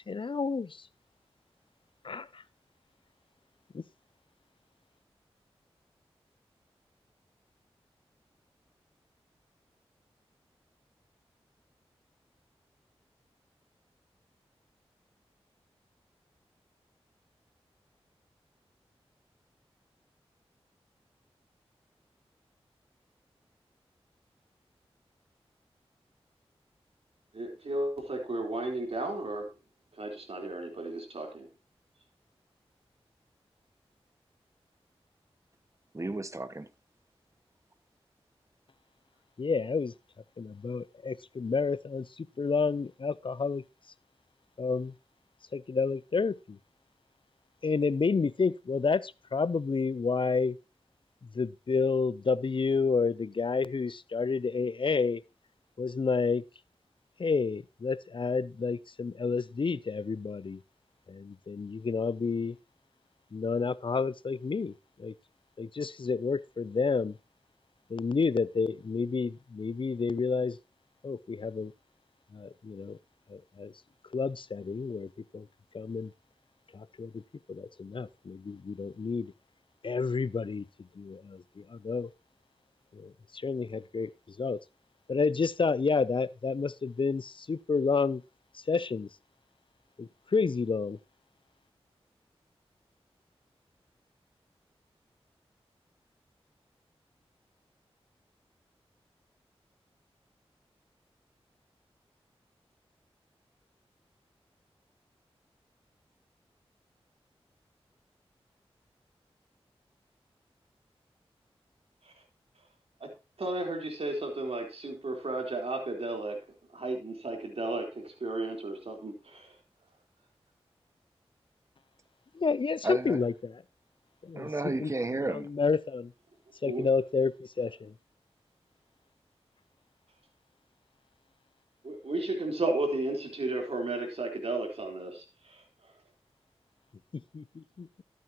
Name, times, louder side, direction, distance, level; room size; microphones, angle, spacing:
voice 1, 0.1-0.8 2.0-2.4 3.7-3.8 39.4-39.9 40.4-43.6 44.6-44.9 45.5-46.6 47.6-50.6 51.3-55.2 55.8-56.4 57.2-60.6 61.1-62.6 63.3-65.1 65.6-67.1 67.9-70.6 71.0-71.7 72.3-73.0 73.3-73.7 74.1-75.5 75.7-76.1 76.7-77.2 77.5-79.3 79.8-80.7 81.0-82.1 82.9-84.1 84.4-84.6 85.1-88.2 88.5-89.1 90.0-91.0 122.3-123.6 124.2-124.9 125.2-126.1 126.6-127.9 137.3-138.0, left 4 dB, 50° left, 0.5 m, -30 dB
voice 2, 27.3-29.5 30.0-31.5 112.0-112.1 113.0-113.1 113.4-116.4 116.7-119.6 126.6-126.9 131.8-135.6, right 2 dB, 70° right, 4.0 m, -34 dB
voice 3, 35.9-36.7 122.8-123.2 124.3-125.5, right 2 dB, 30° right, 1.1 m, -32 dB
13.0 x 9.2 x 3.0 m
cardioid pair, 45°, 11 cm